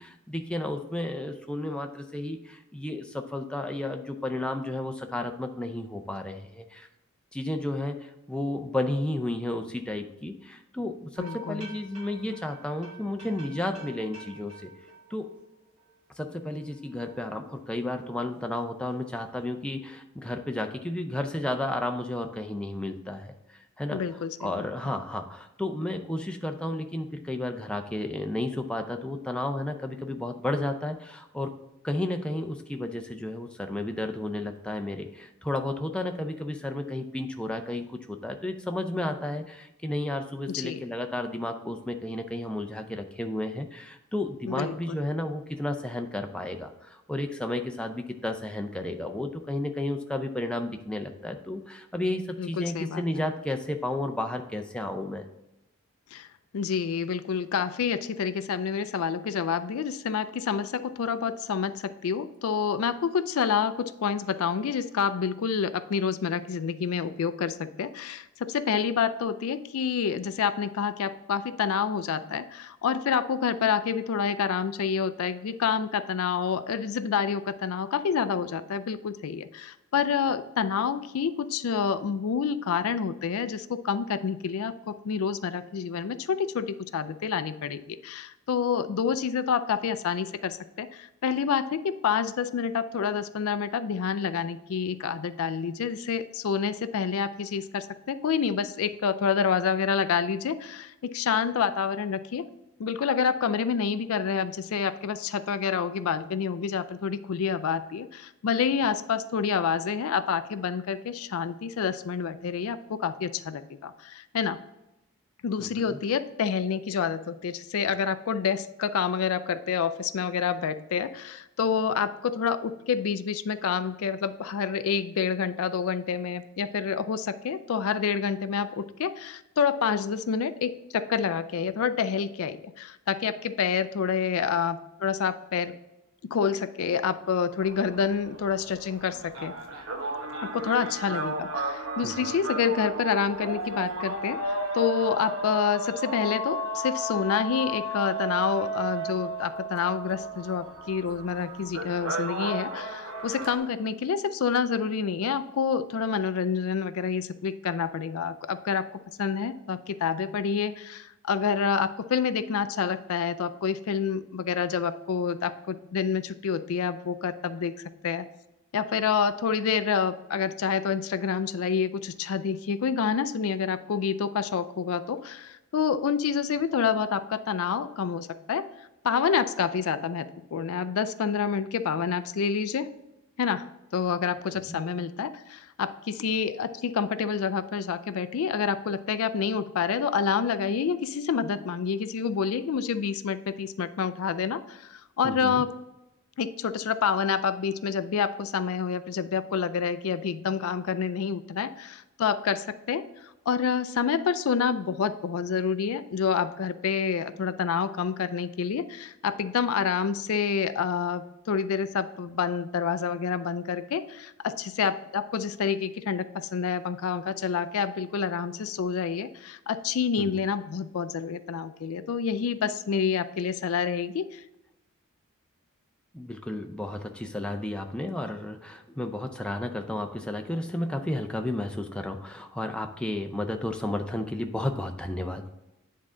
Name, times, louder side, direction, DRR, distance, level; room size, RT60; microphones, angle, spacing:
voice 1, 0.0-6.9 7.3-14.7 15.1-15.3 16.2-24.0 24.4-31.5 31.8-55.3 115.6-116.0 142.0-142.1 184.7-184.8 195.2-195.6 220.2-220.4 226.1-235.4, left 1 dB, 5° left, 4 dB, 0.5 m, -32 dB
sound 1, 11.1-15.9 16.3-18.4 18.8-19.4, right 3 dB, 30° right, 2.5 m, -49 dB
voice 2, 11.2-11.7 23.9-24.7 40.5-40.8 44.5-45.0 52.4-53.0 56.1-56.3 56.5-102.5 102.8-114.6 115.4-135.7 136.2-139.5 140.4-158.8 159.2-167.7 168.0-168.3 168.7-178.7 179.0-182.9 183.4-195.7 196.4-224.4, left 7 dB, 85° left, 13 dB, 0.4 m, -28 dB
sound 2, 137.6-153.6, right 1 dB, 75° right, 1.0 m, -33 dB
9.4 x 3.7 x 3.8 m, 0.92 s
head